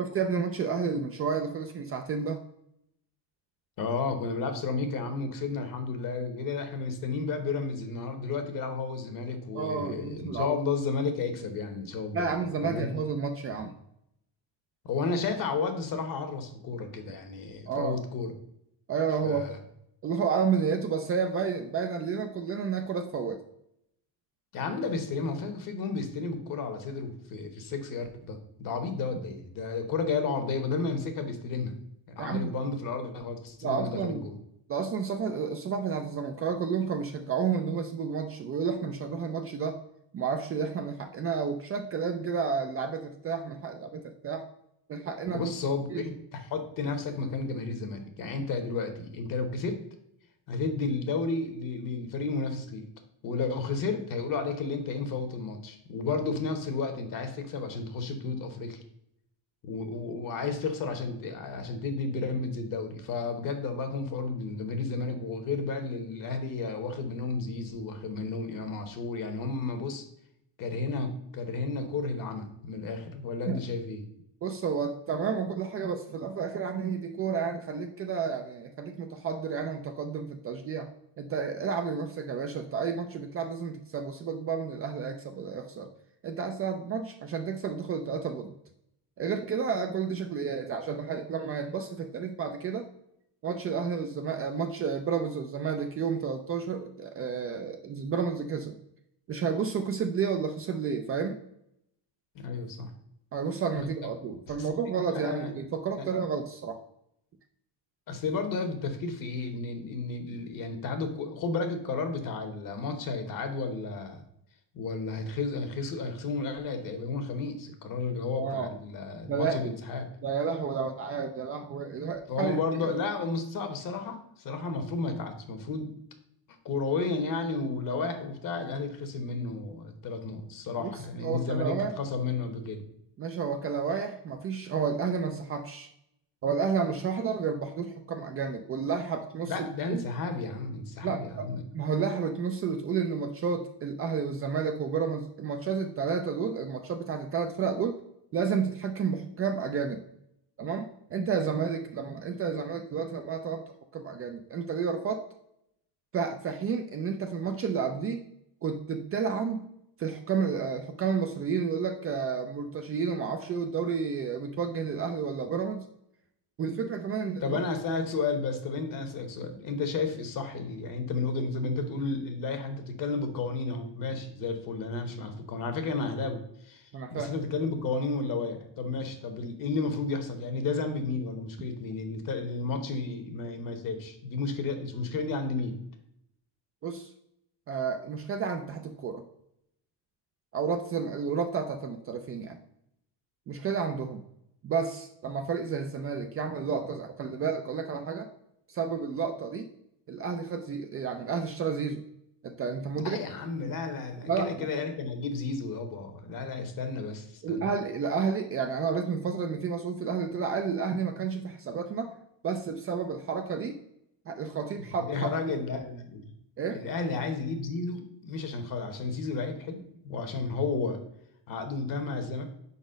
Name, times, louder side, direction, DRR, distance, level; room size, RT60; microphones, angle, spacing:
voice 1, 0.0-2.4 9.5-10.6 12.1-13.7 17.7-18.0 18.9-19.6 20.0-23.4 32.2-32.5 33.6-34.2 34.7-39.8 40.1-44.5 44.9-45.5 45.9-46.0 73.5-73.6 74.4-80.9 81.2-85.9 86.2-88.6 89.2-92.9 93.4-98.8 99.3-101.4 103.3-106.8 118.4-118.7 119.2-119.7 120.2-122.6 130.8-130.9 131.2-132.0 133.2-135.9 136.4-139.5 139.9-140.1 141.0-141.5 141.7-148.0 148.3-150.0 150.6-155.2 156.1-158.2 158.6-159.7 160.0-165.9 166.6-167.6 176.9-177.3 186.8-187.1 187.7-189.2 190.5-192.6 193.5-194.2 194.6-198.3 198.7-199.7 200.1-202.0 202.4-203.2 204.2-204.7 207.4-212.1 212.4-213.8 214.3-215.1 215.4-215.5 216.6-216.8, right 6 dB, 35° right, 6 dB, 0.4 m, -31 dB
voice 2, 3.8-12.9 14.8-18.3 19.2-19.6 24.5-31.8 32.2-34.3 45.3-49.8 50.5-52.9 53.2-58.8 59.6-70.1 70.6-74.1 102.3-102.9 103.7-103.9 104.5-104.7 105.1-105.5 105.9-106.1 108.1-114.2 114.7-120.1 122.3-125.9 126.6-132.8 139.5-141.6 167.4-185.8 202.9-207.7 215.1-216.2 216.7-221.0 221.5-222.4, left 4 dB, 50° left, 7 dB, 1.1 m, -32 dB
4.9 x 4.1 x 5.0 m, 0.76 s
cardioid pair, 150°, 44 cm